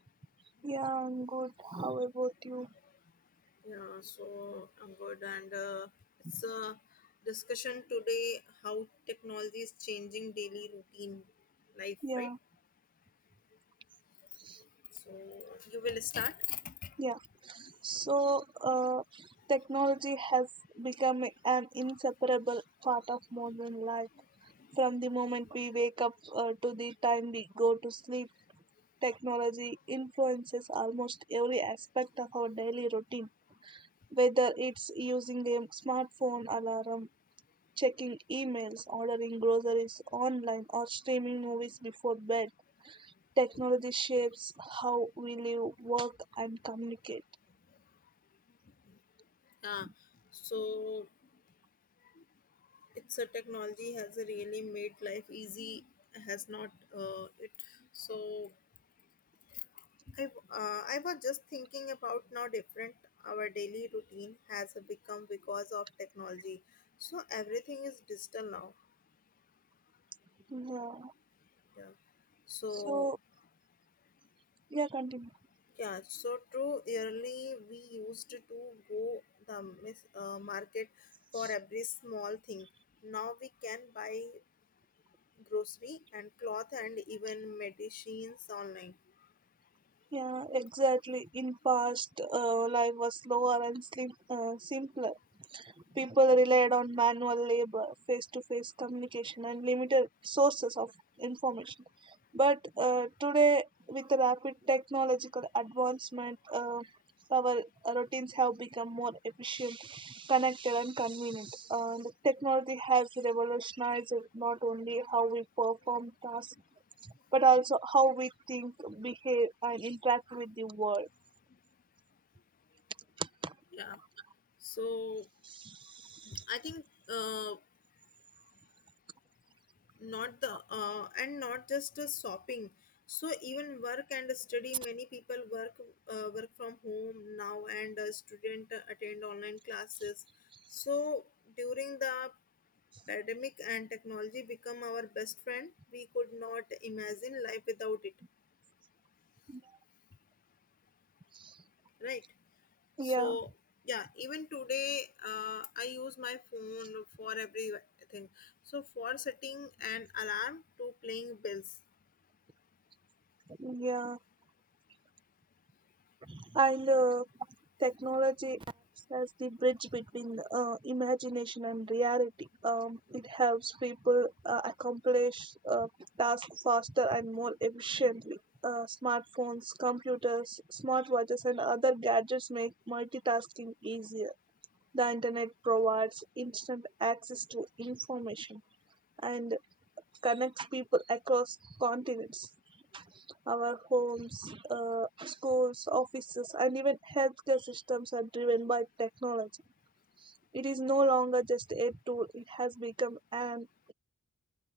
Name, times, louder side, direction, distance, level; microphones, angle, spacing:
voice 1, 0.6-2.7 12.0-12.4 14.4-14.6 17.0-20.5 20.8-24.1 24.7-28.3 29.0-33.3 33.6-33.8 34.1-37.1 37.8-42.5 42.8-43.0 43.4-47.2 70.5-71.1 72.9-73.2 74.7-75.3 81.4-81.5 90.1-95.2 95.5-100.9 101.2-101.7 102.3-106.9 107.3-116.5 117.3-121.1 123.2-123.5 125.6-126.4 149.5-149.6 151.3-151.6 153.0-153.4 163.6-164.2 166.3-167.3 167.8-168.6 169.1-175.9 176.2-184.3 184.9-188.6 189.2-189.6 190.2-192.5 192.9-193.0 193.5-199.5 200.5-203.9, right 3 dB, 20° right, 0.8 m, -32 dB
voice 2, 3.6-5.9 6.4-6.8 7.3-11.2 11.8-12.3 15.1-16.9 49.6-49.9 50.3-51.1 53.1-55.8 56.1-57.5 57.9-58.5 60.2-62.9 63.2-66.6 67.0-68.7 71.8-71.9 72.5-73.1 75.8-79.2 79.5-80.9 81.3-82.7 83.0-83.4 83.6-84.4 85.5-88.9 123.7-124.0 124.6-125.3 126.3-126.8 127.1-127.6 130.0-132.7 133.1-140.1 140.7-141.2 141.6-142.3 143.1-148.1 152.0-152.2 153.0-153.5 153.9-157.8 158.1-158.3 158.7-161.6, left 5 dB, 40° left, 0.5 m, -39 dB
head